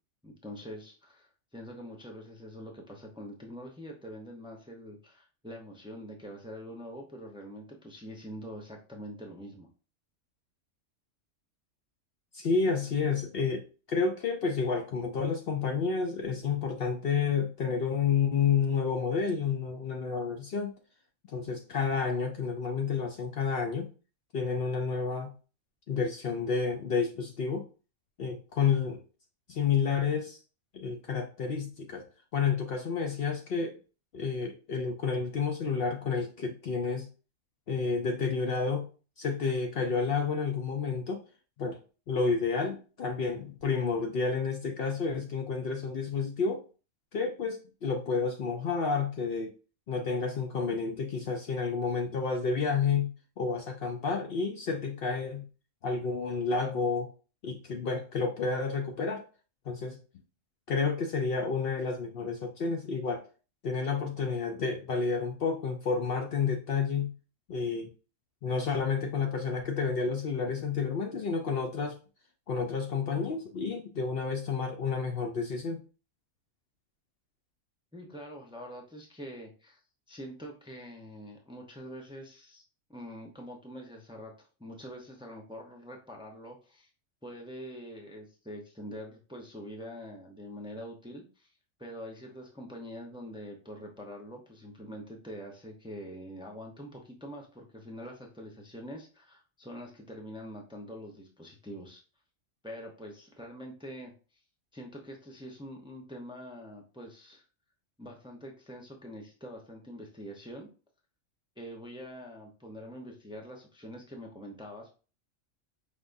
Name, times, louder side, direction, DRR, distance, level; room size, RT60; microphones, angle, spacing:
voice 1, 0.2-9.7 77.9-79.8 80.1-82.6 82.9-86.9 87.2-91.5 91.8-102.0 102.6-104.1 104.7-107.4 108.0-110.7 111.6-115.0, equal, 5° right, 1 dB, 0.7 m, -45 dB
voice 2, 12.3-20.7 21.3-23.9 24.3-25.3 25.9-27.6 28.2-29.0 29.5-30.4 30.7-32.1 32.3-33.8 34.1-37.1 37.7-38.8 39.2-41.2 41.6-41.8 42.1-46.6 47.1-49.5 49.9-53.1 53.4-55.4 55.8-57.1 57.4-59.2 59.7-60.0 60.7-63.2 63.6-67.1 67.5-67.9 68.4-72.0 72.5-75.8, left 5 dB, 60° left, 3 dB, 0.7 m, -30 dB
5.1 x 3.4 x 2.6 m, 0.35 s
omnidirectional pair, 1.3 m